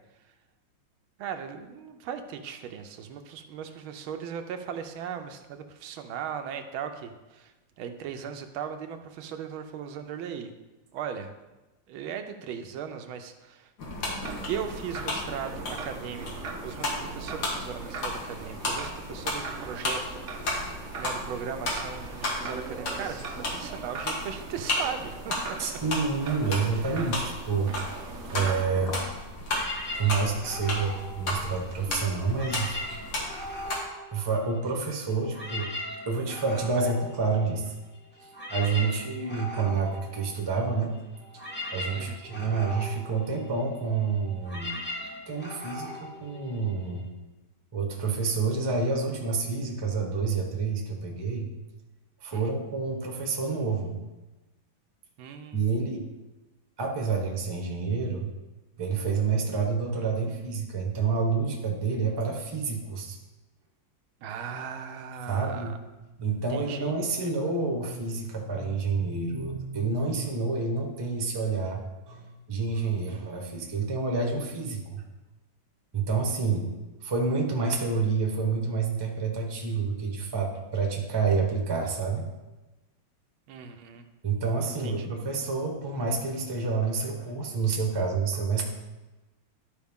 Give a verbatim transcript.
Cara, vai ter diferença. Os meus, meus professores, eu até falei assim, ah, mas você é profissional, né, e tal, que é em três anos e tal, daí meu professor falou, Zanderlei, olha, ele é de três anos, mas que eu fiz mestrado acadêmico, os meus professores fizeram mestrado acadêmico, os meus professores do projeto, né, de programação, de acadêmico, cara, você pode ensinar o jeito que a gente sabe. Sim, exatamente. Tipo, é, por mais que seja um mestrado profissional, mas o professor, tipo, eu vou te, falar, te dar um exemplo claro disso. A gente, quando na época que eu estudava, né, a gente, tinha, a gente ficou um tempão com tempo físico com outros professores, aí as últimas físicas, a dois e a três que eu peguei, foram com um professor novo. Hum. E ele, apesar de ele ser engenheiro, ele fez o mestrado e doutorado em física, então a lógica dele é para físicos. Ah! Sabe? Então entendi. Ele não ensinou física para engenheiro, ele não ensinou, ele não tem esse olhar de engenheiro para física, ele tem o olhar de um físico. Então, assim, foi muito mais teoria, foi muito mais interpretativo do que, de fato, praticar e aplicar, sabe? Uhum. Então, assim, entendi. O professor, por mais que ele esteja lá no seu curso, no seu caso, no seu mestrado,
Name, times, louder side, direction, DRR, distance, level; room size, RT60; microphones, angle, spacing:
voice 1, 1.2-7.5 7.8-10.5 10.9-11.3 11.9-13.7 14.5-16.3 16.6-25.6 26.4-26.5 26.8-27.1 38.8-39.0 41.9-42.2 52.3-52.5 55.2-55.7 64.2-65.8 66.5-67.3 73.1-73.2 83.5-84.0 84.8-85.1, right 7 dB, 80° right, 7 dB, 1.4 m, -38 dB
sound 1, 13.8-33.8, left 1 dB, 55° left, 2.0 m, -34 dB
sound 2, 14.2-28.6, right 4 dB, 65° right, 0.7 m, -41 dB
voice 2, 25.6-27.8 28.3-29.0 29.9-32.8 34.1-35.7 36.1-37.7 38.5-40.9 41.7-44.8 45.3-47.1 47.7-51.5 52.2-54.0 55.5-56.1 56.8-58.3 58.8-63.2 65.3-65.7 66.2-71.8 72.1-75.0 75.9-76.7 77.0-82.3 84.2-88.6, right 4 dB, 20° right, 0 dB, 0.8 m, -28 dB
ringtone trippy cats, 29.5-31.9 32.2-34.8 35.1-47.0, left 2 dB, 10° left, 0.8 m, -39 dB
11.5 x 4.9 x 3.6 m, 1.1 s
omnidirectional pair, 2.3 m